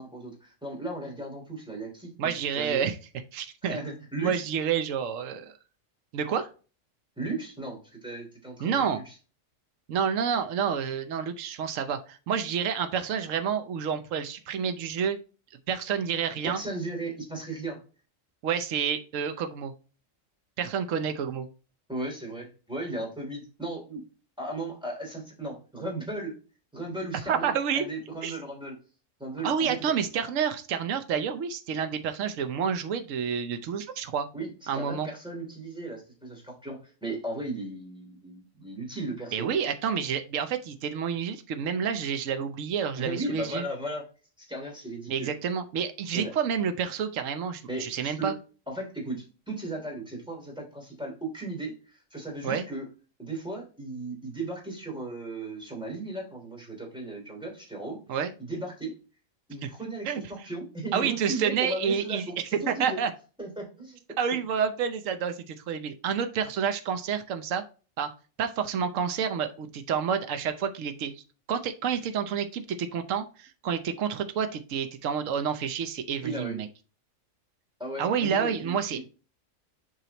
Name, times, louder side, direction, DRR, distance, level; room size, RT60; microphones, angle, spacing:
voice 1, 0.0-2.9 3.6-4.4 7.2-9.1 16.4-17.8 21.9-24.0 24.4-26.4 26.7-28.8 29.2-29.8 34.3-39.5 43.0-44.0 44.4-45.3 46.1-46.3 47.7-48.3 48.7-52.9 53.2-58.0 58.4-59.0 59.5-63.0 63.4-64.0 76.2-76.6 77.8-79.0, right 2 dB, 5° right, -1 dB, 3.0 m, -36 dB
voice 2, 2.2-2.9 3.3-3.8 4.2-5.5 6.1-6.5 8.6-9.0 9.9-15.2 15.7-16.6 18.4-19.7 20.6-21.5 27.3-27.9 28.2-28.3 29.4-34.3 34.7-35.1 39.3-43.6 45.1-48.4 52.4-52.6 58.1-58.3 59.6-59.7 60.1-60.2 60.9-62.2 62.7-63.1 64.2-67.6 68.0-68.1 68.4-71.1 71.5-76.7 78.0-79.0, right 7 dB, 75° right, 8 dB, 1.1 m, -29 dB
7.6 x 4.7 x 2.9 m, 0.35 s
omnidirectional pair, 1.4 m